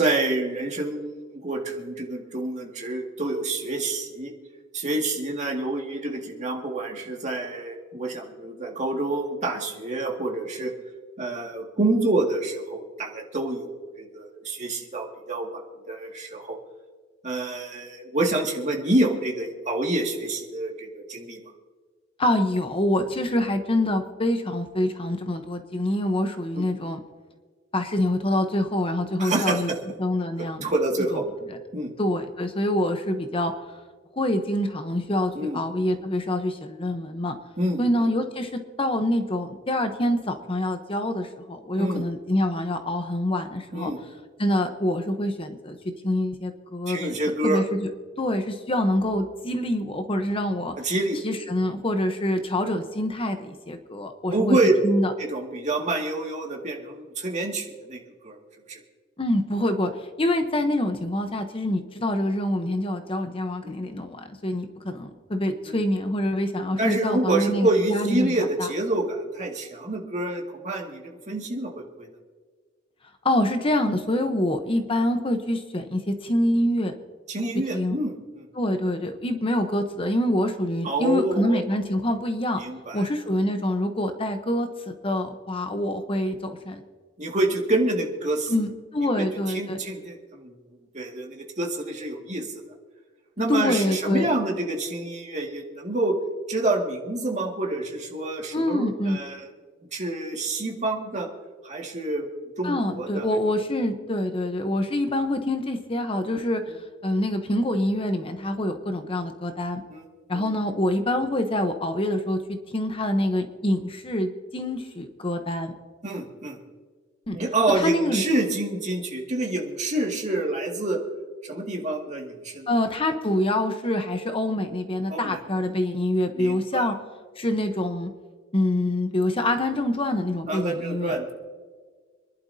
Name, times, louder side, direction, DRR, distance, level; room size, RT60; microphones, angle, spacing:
voice 1, 0.0-4.3 4.7-10.7 11.2-15.6 15.9-16.6 17.2-21.4 26.5-26.7 29.2-29.6 30.6-31.2 31.7-31.9 35.3-35.6 37.6-38.1 41.8-42.0 43.7-44.0 46.9-47.6 50.8-51.2 54.3-54.7 55.2-58.4 58.7-58.8 63.6-63.8 65.7-65.8 66.8-72.1 77.3-78.5 80.8-81.6 82.6-83.1 87.2-88.5 89.0-90.5 90.9-92.5 93.4-96.1 96.5-99.5 99.9-101.3 101.6-102.3 102.6-103.3 106.7-106.8 109.9-110.1 110.3-110.4 116.0-116.6 117.3-121.0 121.4-122.7 125.1-125.4 126.4-126.9 130.5-131.3, right 2 dB, 40° right, 0 dB, 2.1 m, -27 dB
voice 2, 22.2-27.0 27.7-29.7 30.0-30.7 32.0-33.5 34.2-37.3 37.8-43.9 44.4-45.8 46.0-47.1 47.4-47.9 48.2-50.7 51.2-54.6 54.8-55.1 59.2-59.9 60.2-68.7 73.2-76.9 77.7-78.0 78.5-82.6 82.9-86.8 88.5-89.8 93.5-94.3 98.5-99.2 102.6-106.6 107.0-109.8 110.3-115.7 117.3-117.4 117.8-118.2 122.7-126.9 127.4-128.1 128.5-131.2, left 1 dB, 30° left, 7 dB, 0.9 m, -26 dB
26.5 x 11.5 x 2.8 m, 1.5 s
head